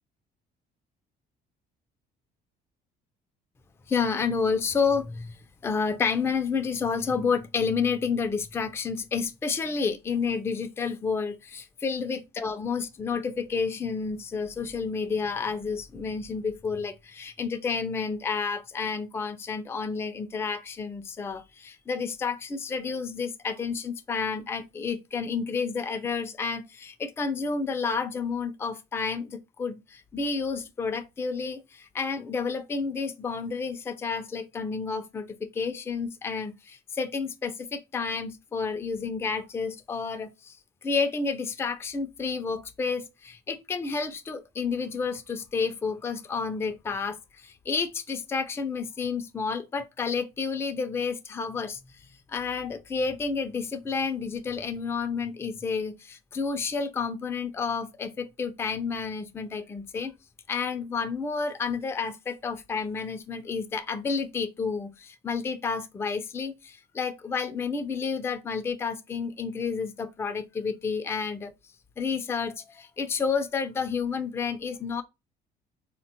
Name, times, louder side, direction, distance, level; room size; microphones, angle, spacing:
voice 1, 3.9-60.1 60.5-71.5 72.0-75.0, left 5 dB, 15° left, 0.3 m, -30 dB
3.5 x 2.1 x 2.8 m
cardioid pair, 110°, 17 cm